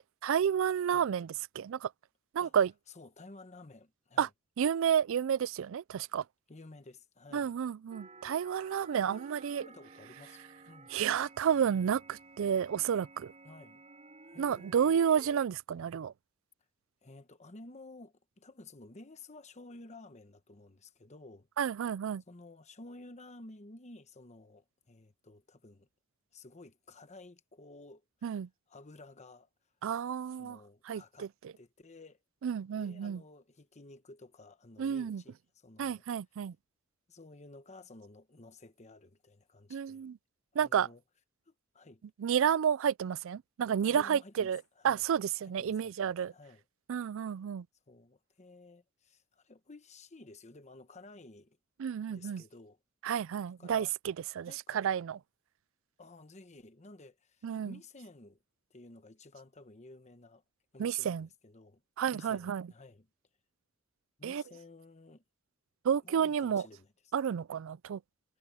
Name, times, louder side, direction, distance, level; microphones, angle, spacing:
voice 1, 0.0-1.9 2.3-2.7 4.2-4.3 4.6-6.2 7.3-9.7 10.9-13.3 14.4-16.1 21.6-22.2 28.2-28.5 29.8-30.6 30.9-31.3 32.4-33.2 34.8-35.2 35.8-36.5 39.7-40.1 40.6-40.9 42.2-46.3 46.9-47.6 51.8-52.4 53.0-55.2 57.4-57.7 60.8-61.3 62.0-62.7 64.2-64.4 65.8-66.6 67.1-68.0, right 8 dB, 65° right, 0.4 m, -31 dB
voice 2, 2.9-4.3 6.5-7.5 9.0-9.3 9.6-10.9 13.4-13.8 14.3-15.2 17.0-21.5 22.3-25.9 26.3-28.3 28.7-29.5 30.3-32.2 32.7-36.0 37.1-40.1 40.5-41.0 41.5-42.0 43.8-45.0 45.4-46.6 47.9-51.6 52.1-52.8 53.6-53.9 54.5-54.9 56.0-58.4 58.7-60.4 60.7-61.8 62.1-63.1 64.2-65.2 66.0-67.1, left 2 dB, 35° left, 1.1 m, -53 dB
sound 1, 7.9-15.5, right 3 dB, 30° right, 6.1 m, -54 dB
head